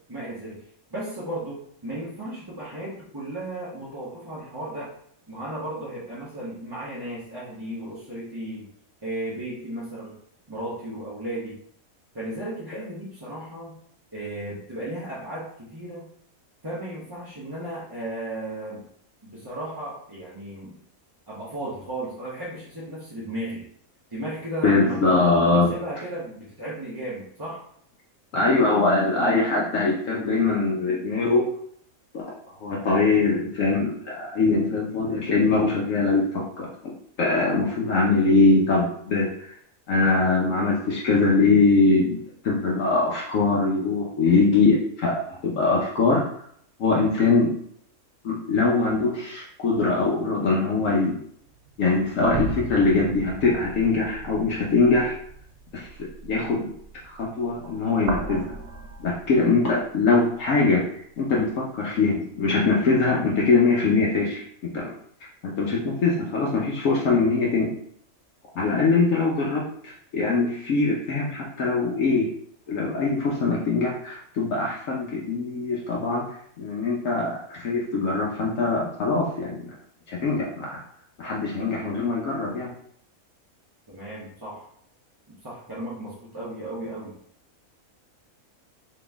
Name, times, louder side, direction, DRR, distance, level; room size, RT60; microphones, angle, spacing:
voice 1, 0.1-0.6 0.9-4.9 5.3-8.7 9.0-10.2 10.5-11.6 12.1-13.8 14.1-16.1 16.6-18.9 19.2-20.8 21.3-23.6 24.1-25.3 25.5-27.6 83.9-84.6 85.4-87.2, right 1 dB, 20° right, -9 dB, 0.7 m, -35 dB
voice 2, 24.6-25.7 28.3-31.5 32.1-39.5 39.9-42.2 42.4-46.2 46.8-47.5 48.2-51.2 51.8-55.1 55.7-56.7 57.0-58.4 59.0-64.4 64.7-64.9 65.4-67.7 68.6-72.3 72.7-76.3 76.6-79.7 80.1-80.8 81.2-82.7, left 3 dB, 65° left, -3 dB, 1.0 m, -22 dB
sound 1, 51.5-59.8 60.4-60.5 62.5-62.6, right 4 dB, 75° right, 0.9 m, -36 dB
3.9 x 3.0 x 3.4 m, 0.66 s
omnidirectional pair, 1.5 m